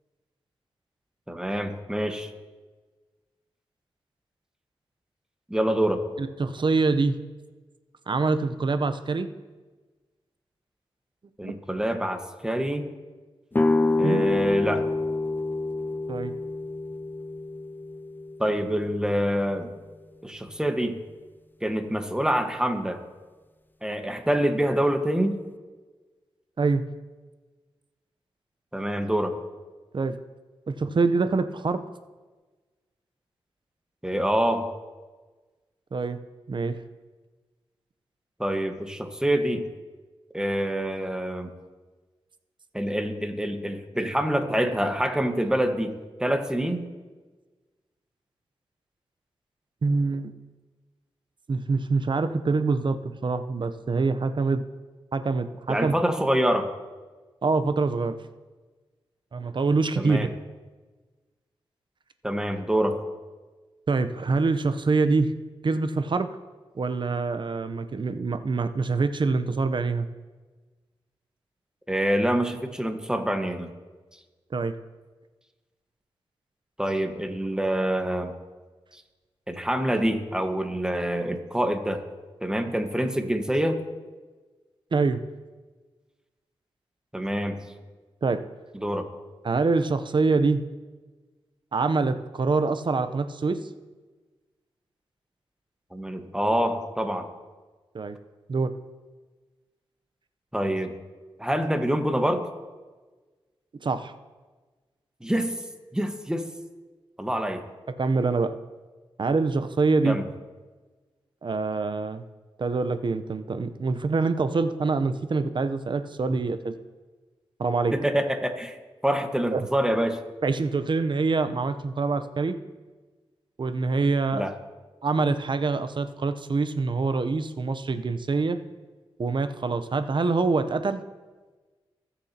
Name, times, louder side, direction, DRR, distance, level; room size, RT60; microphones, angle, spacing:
voice 1, 1.3-2.3 5.5-6.0 11.4-12.9 14.0-14.8 18.4-19.7 20.2-21.0 21.6-23.0 23.8-25.4 28.7-29.4 34.0-34.7 38.4-39.7 40.3-41.5 42.7-46.9 55.7-56.7 60.0-60.3 62.2-63.0 71.9-73.7 76.8-78.3 79.5-82.0 82.4-83.8 87.1-87.6 88.7-89.1 95.9-97.3 100.5-100.9 101.4-102.5 105.2-105.6 105.9-106.4 107.2-107.6 110.0-110.3 117.9-118.8 119.0-120.2 124.3-124.5, equal, 5° right, 5 dB, 1.4 m, -26 dB
voice 2, 6.2-7.2 8.1-9.3 11.4-11.5 14.0-14.2 16.1-16.3 26.6-26.8 29.9-30.1 30.7-31.8 35.9-36.2 36.5-36.8 49.8-50.3 51.5-54.6 55.1-55.9 57.4-58.1 59.3-60.3 63.9-65.3 65.6-66.3 66.8-70.1 74.5-74.7 84.9-85.2 88.2-88.4 89.4-90.6 91.7-93.6 97.9-98.2 98.5-98.7 103.8-104.1 108.0-108.5 109.2-110.2 111.4-112.2 112.6-116.7 117.6-117.9 119.5-119.7 120.4-122.6 123.6-124.4 125.0-128.6 129.2-131.0, right 4 dB, 50° right, 10 dB, 0.7 m, -25 dB
sound 1, 13.5-19.3, left 2 dB, 20° left, 0.4 m, -27 dB
20.0 x 7.0 x 2.9 m, 1.3 s
cardioid pair, 50°, 10 cm